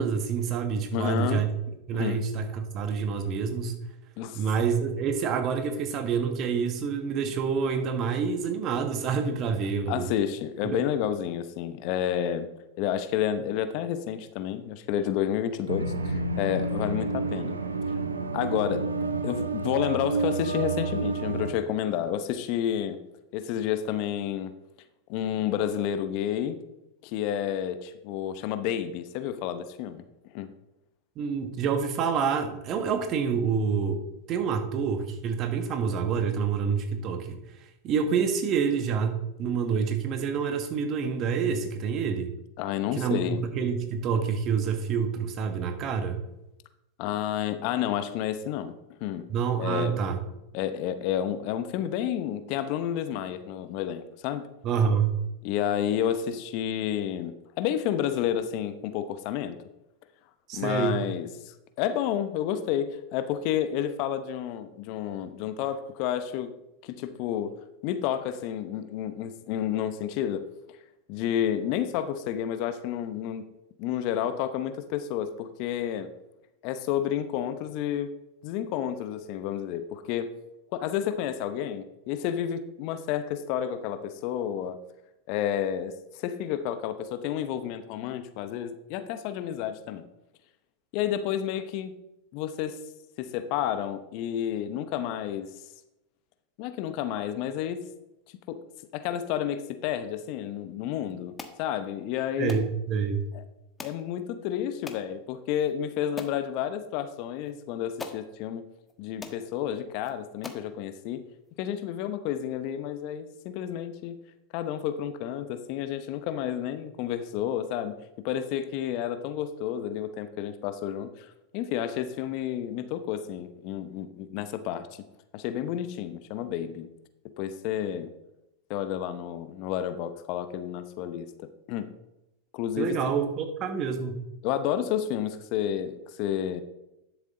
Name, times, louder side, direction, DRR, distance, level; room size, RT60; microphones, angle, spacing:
voice 1, 0.0-1.5 1.9-3.8 4.3-10.1 10.6-10.8 31.2-34.0 34.3-37.4 37.8-42.3 42.9-46.2 49.3-50.2 54.6-55.2 60.5-61.0 102.4-103.2 132.8-134.2, right 6 dB, 40° right, 7 dB, 1.6 m, -27 dB
voice 2, 0.9-1.5 1.9-2.2 4.2-4.4 9.9-12.5 12.8-17.6 18.3-18.9 19.2-23.0 23.3-24.6 25.1-26.6 27.0-30.0 30.3-30.5 42.6-43.5 47.0-48.8 49.0-49.3 49.6-50.0 50.5-54.5 55.4-59.6 60.5-66.5 66.8-67.5 67.8-70.5 71.1-73.4 73.8-76.1 76.6-78.1 78.4-80.3 80.7-84.8 85.3-90.0 90.9-92.0 92.3-92.8 93.2-95.5 96.6-97.9 98.5-98.6 98.9-102.6 103.3-103.4 103.8-108.6 109.0-111.3 111.6-114.2 114.5-121.3 121.5-125.1 125.3-126.9 127.4-128.1 128.7-131.9 132.5-132.9 134.4-136.6, left 10 dB, 55° left, 11 dB, 0.8 m, -30 dB
sound 1, 15.7-21.5, right 3 dB, 90° right, 0.8 m, -29 dB
sound 2, 101.4-101.6 102.5-102.7 103.8-104.0 104.9-105.1 105.6-105.7 106.2-106.4 107.5-107.6 108.0-108.2 108.9-109.0 109.2-109.4 110.0-110.1 110.4-110.7, left 4 dB, 20° left, 1.2 m, -40 dB
11.5 x 7.0 x 3.8 m, 0.90 s
hypercardioid pair, 90°, 0 cm